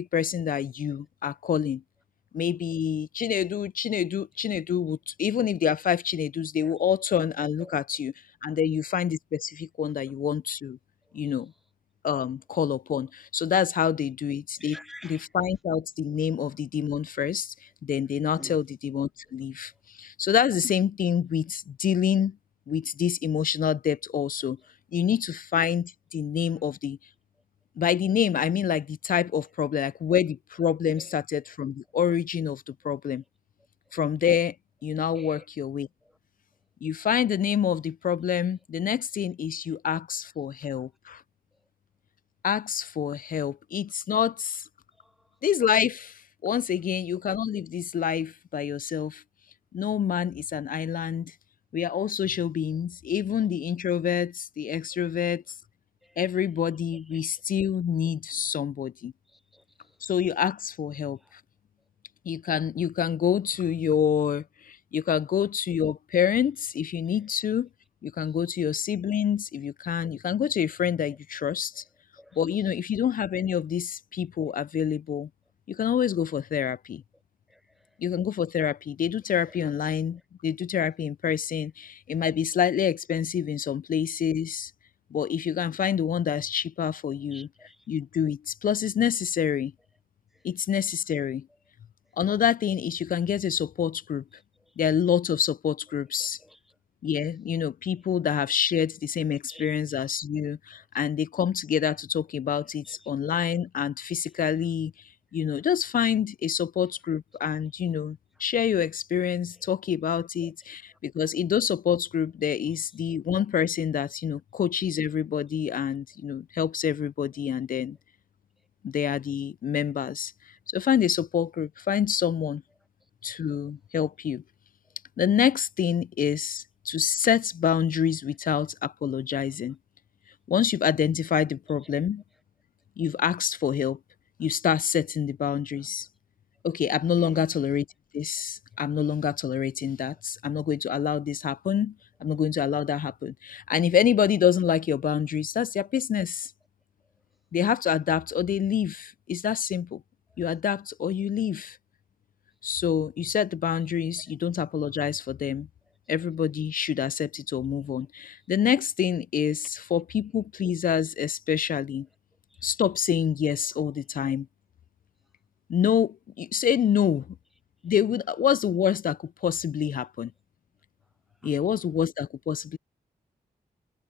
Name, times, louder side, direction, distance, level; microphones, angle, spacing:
voice 1, 0.0-1.8 2.3-8.1 8.4-10.8 11.1-11.5 12.0-14.8 15.0-22.4 22.7-24.6 24.9-27.0 27.8-33.2 33.9-34.6 34.8-35.9 36.8-41.2 42.4-44.6 45.4-49.2 49.7-51.3 51.7-55.4 56.2-59.1 60.0-61.4 62.3-67.7 68.0-71.8 72.4-75.3 75.7-77.0 78.0-84.7 85.1-87.5 87.9-89.7 90.4-91.5 92.2-94.2 94.8-96.4 97.0-104.9 105.3-118.0 118.8-122.6 123.2-124.4 125.2-129.8 130.5-132.2 133.0-134.0 134.4-136.1 136.6-137.9 138.1-141.9 142.2-146.5 147.5-150.0 150.4-151.8 152.6-155.7 156.1-162.1 162.6-164.5 165.7-167.3 167.8-170.3 171.4-172.8, left 8 dB, 60° left, 0.4 m, -27 dB
voice 2, 14.6-15.3 18.4-18.6 31.0-31.1 35.1-35.4 45.0-45.1 56.0-56.2 57.1-57.2 59.3-59.9 61.2-61.3 68.2-68.4 72.2-72.4 77.5-77.8 87.3-87.8 96.2-96.6 99.5-99.8 102.8-103.1 110.4-110.5 137.2-137.5 162.5-162.6 170.0-170.1 171.4-171.5, equal, ahead, 0.5 m, -48 dB
cardioid pair, 80°, 16 cm